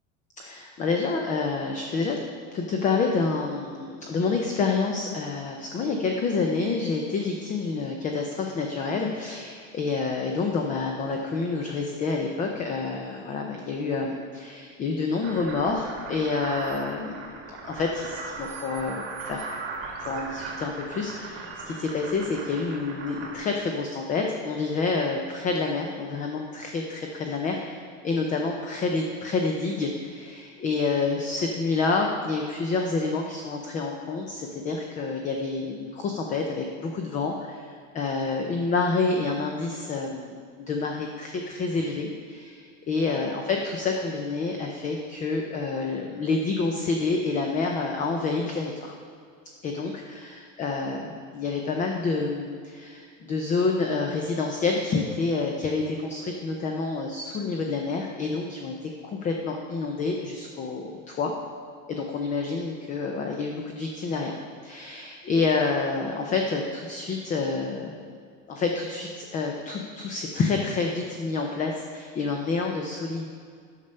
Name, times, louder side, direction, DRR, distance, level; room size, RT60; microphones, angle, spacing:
voice 1, 0.4-2.2 2.5-17.2 17.5-19.5 20.0-48.9 49.6-61.3 61.9-64.4 64.6-68.0 68.5-73.3, left 4 dB, 20° left, 2 dB, 0.5 m, -28 dB
sound 1, 15.2-23.4, right 4 dB, 35° right, 2.1 m, -38 dB
8.6 x 6.6 x 5.5 m, 2.1 s
supercardioid pair, 160°, 38 cm